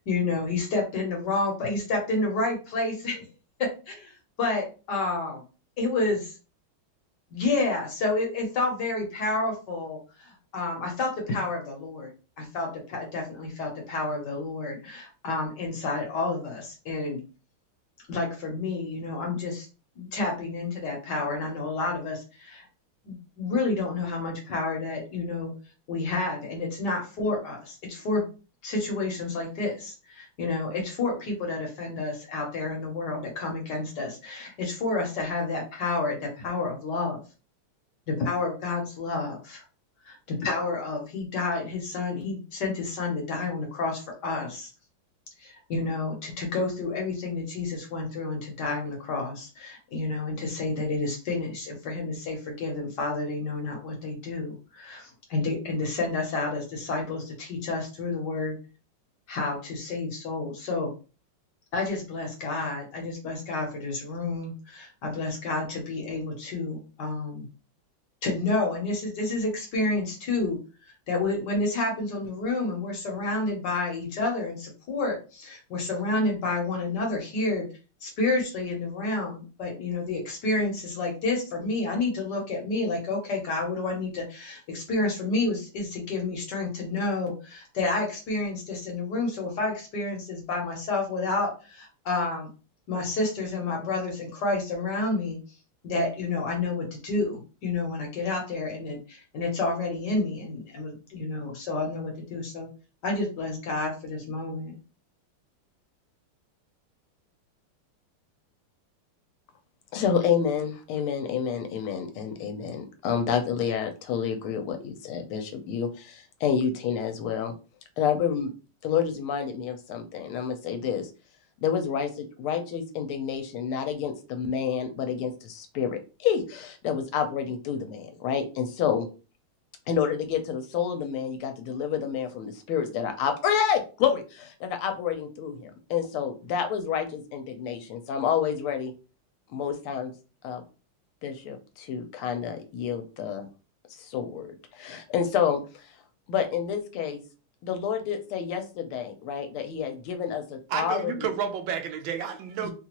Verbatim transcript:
You know, he stepped in the wrong, but he stepped in the right place. But um, it was, yeah, so it, it felt very powerful. Um, I felt the power of the Lord. I felt the, definitely felt the power of the Lord um, inside all of us. And like for me, you know, I'm just tapping into that power. And I know a lot of us really don't know how much power that, you know, we have. And it's not for us. It's for situations like this. You know, it's for people that offend us out there in the world, that come against us. It's for us to have that power, that power of love, the power of God's love, the power of he died, his son, he sent his son to die on the cross for us, you know, to, to go through everything that Jesus went through and to die on the cross, you know, and to say that it is finished, and for him to say, forgive them, Father, they know not what they do. And to, and to send us out as disciples to teach us through the word how to save souls. So I just bless God. I just bless God for this room. I bless God to be able to um, to know, and this is this is experience too, that when this happens on the room and we're surrounded by each other and support, we're surrounded by one another here spiritually in the realm. But you know, the experiences like this for me, I need to look at me like, okay, God, what do I need to experience for me is, is to give me strength to know that I experienced this in the room. So if I experience this by myself without um, my sisters and my brothers in Christ around me, that, you know, I know what to do, you know, when I get out there, and it, and it's already in me, and, and, you know, so I know what to do. So I just bless God for this moment. So amen, amen, amen, amen, and amen. Um, Doctor Lee, I totally agree with what you said, Bishop, you and you, Tina, as well. And I remember the Lord just reminded me of something, and I'm going to say this. There was righteous indignation, not against the man, but against the spirit that was operating through the man, right? And so in order to get to the soul of the man, you got to deliver the man from the spirits that are operating, glory, that are operating through him. And so that was righteous indignation. So I'm always ready, most times, uh, Bishop, to kind of yield the sword. And so, but in this case, the Lord did say yesterday, right, that he had given us authority. I know you could rumble back in the day. I know.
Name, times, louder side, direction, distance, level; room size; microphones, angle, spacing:
voice 1, 0.1-3.3 3.6-5.4 5.8-6.3 7.3-12.1 12.4-17.2 18.1-19.7 20.0-22.7 23.0-25.5 25.9-28.2 28.6-37.2 38.1-39.6 40.0-44.7 45.4-58.6 59.3-60.9 61.7-67.5 68.2-70.6 71.1-77.7 78.0-92.5 92.9-95.4 95.8-102.7 103.0-104.7, left 3 dB, 60° left, 1.4 m, -30 dB
voice 2, 109.9-117.5 118.0-118.5 118.8-121.1 121.6-129.1 129.9-138.9 139.5-140.1 140.4-140.6 141.2-143.5 144.0-145.9 146.3-147.2 147.6-151.3 152.6-152.7, left 8 dB, 85° left, 1.6 m, -29 dB
voice 3, 150.7-152.7, right 8 dB, 75° right, 1.2 m, -30 dB
4.0 x 2.4 x 2.9 m
omnidirectional pair, 2.3 m